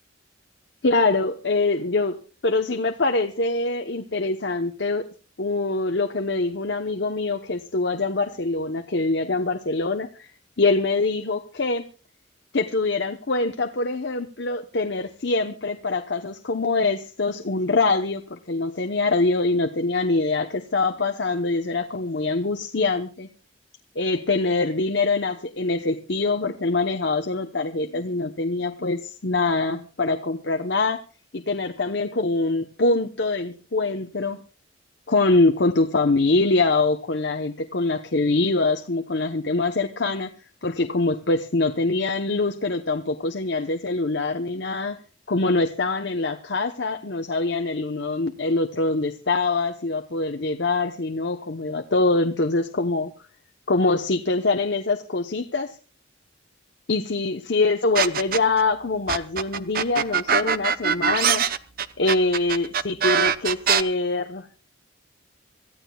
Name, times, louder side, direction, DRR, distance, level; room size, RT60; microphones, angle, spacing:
voice 1, 0.8-5.1 5.4-10.3 10.6-11.8 12.5-23.3 24.0-31.0 31.3-34.4 35.1-40.3 40.6-45.0 45.3-53.1 53.7-55.8 56.9-61.4 62.0-64.5, left 3 dB, 60° left, 5 dB, 0.9 m, -24 dB
sound 1, 57.9-58.6 59.1-63.8, right 7 dB, 50° right, 0.7 m, -22 dB
26.5 x 14.5 x 2.3 m, 0.34 s
head